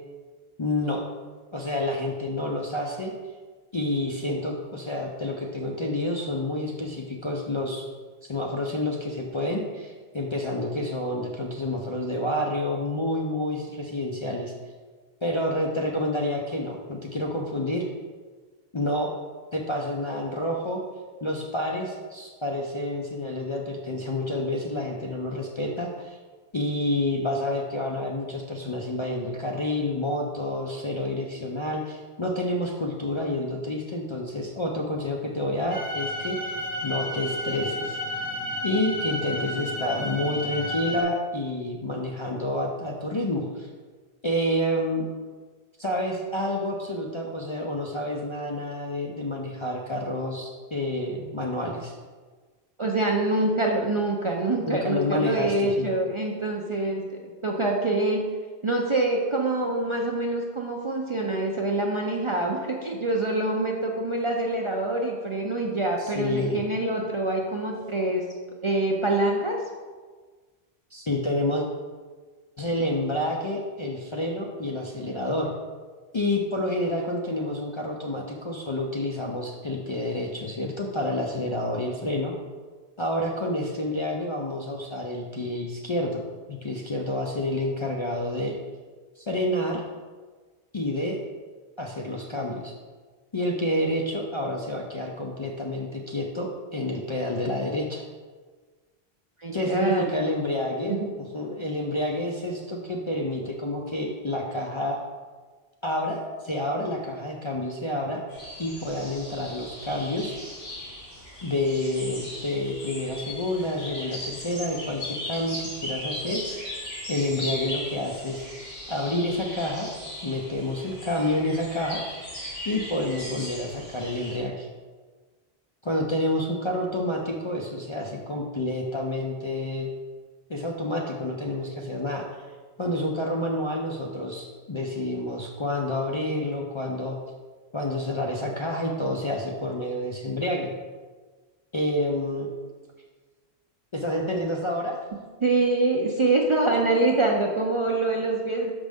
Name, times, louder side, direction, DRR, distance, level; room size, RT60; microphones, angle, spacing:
voice 1, 0.6-1.0 1.5-3.1 3.7-7.9 8.2-14.5 15.2-17.9 18.7-19.1 19.5-20.8 21.2-26.2 26.5-36.5 36.8-38.0 38.6-43.7 44.2-45.0 45.8-51.9 54.7-55.9 66.0-66.6 70.9-71.7 72.6-75.5 76.1-82.3 83.0-86.2 86.5-88.5 89.2-89.8 90.7-91.2 91.8-92.7 93.3-98.0 99.5-105.0 105.8-108.2 108.6-110.4 111.4-116.4 117.1-118.4 118.9-119.9 120.2-122.0 122.6-124.7 125.8-129.9 130.5-132.3 132.8-137.2 137.7-140.7 141.7-142.5 143.9-145.0, left 1 dB, 40° left, -1 dB, 0.4 m, -29 dB
sound 1, 35.7-41.0, equal, 10° left, 1.2 m, -32 dB
voice 2, 52.8-58.2 58.6-68.2 68.6-69.6 99.4-100.2 100.9-101.1 145.4-148.7, right 2 dB, 40° right, -1 dB, 0.4 m, -25 dB
sound 2, 108.3-124.4, left 1 dB, 70° left, 2.4 m, -38 dB
6.3 x 5.2 x 3.5 m, 1.4 s
omnidirectional pair, 1.1 m